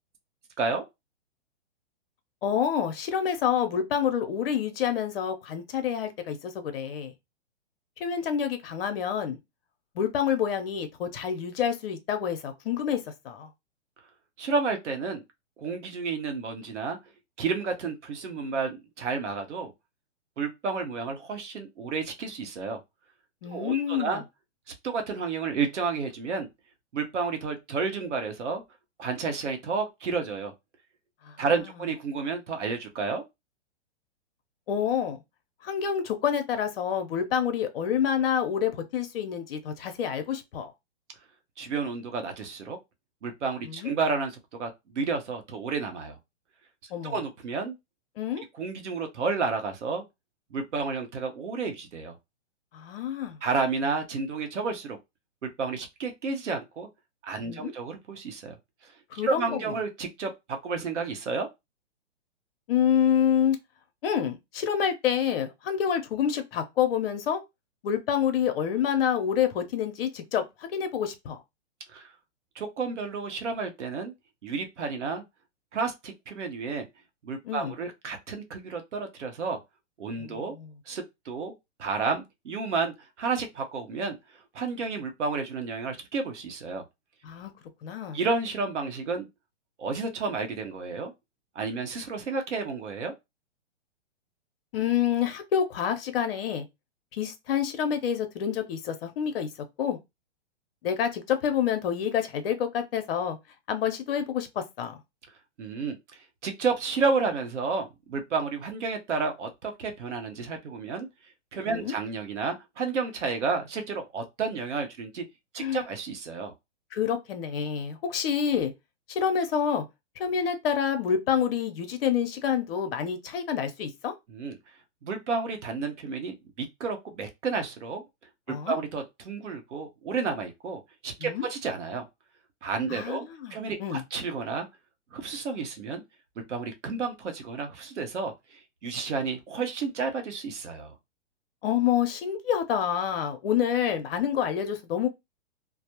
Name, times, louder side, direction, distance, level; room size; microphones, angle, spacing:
voice 1, 2.4-7.1 8.0-9.4 10.0-13.5 23.4-24.2 31.3-31.4 34.7-35.2 35.6-40.7 43.6-43.9 46.9-47.2 48.2-48.4 52.7-53.4 57.4-57.7 59.1-59.7 62.7-63.6 64.0-67.4 67.8-71.4 77.4-77.7 80.3-80.7 87.2-87.5 87.8-88.2 94.7-96.7 97.1-99.5 99.8-100.0 100.8-103.4 103.7-105.0 111.7-111.9 115.6-115.8 116.9-118.7 119.1-119.8 120.2-124.1 128.5-128.8 131.2-131.5 132.9-134.0 141.6-145.1, left 8 dB, 55° left, 0.6 m, -28 dB
voice 2, 14.4-15.2 15.6-17.0 17.4-19.7 20.4-22.8 23.5-24.2 24.8-26.5 26.9-28.6 29.0-30.5 31.4-33.2 41.6-42.8 43.2-46.2 47.0-47.7 48.5-50.0 50.5-52.2 53.4-55.0 55.4-56.9 57.2-58.5 59.1-61.5 71.9-72.1 72.6-74.1 74.4-75.2 75.7-76.9 77.2-79.6 80.0-80.6 80.9-81.5 81.8-84.2 84.5-86.8 88.1-89.3 89.8-91.1 91.5-93.1 105.6-111.1 111.5-115.2 115.5-116.5 124.3-124.6 125.0-128.0 128.7-132.0 132.6-134.7 135.1-136.0 136.5-140.9, right 4 dB, 85° right, 0.8 m, -31 dB
2.2 x 2.0 x 2.8 m
hypercardioid pair, 135°, 35 cm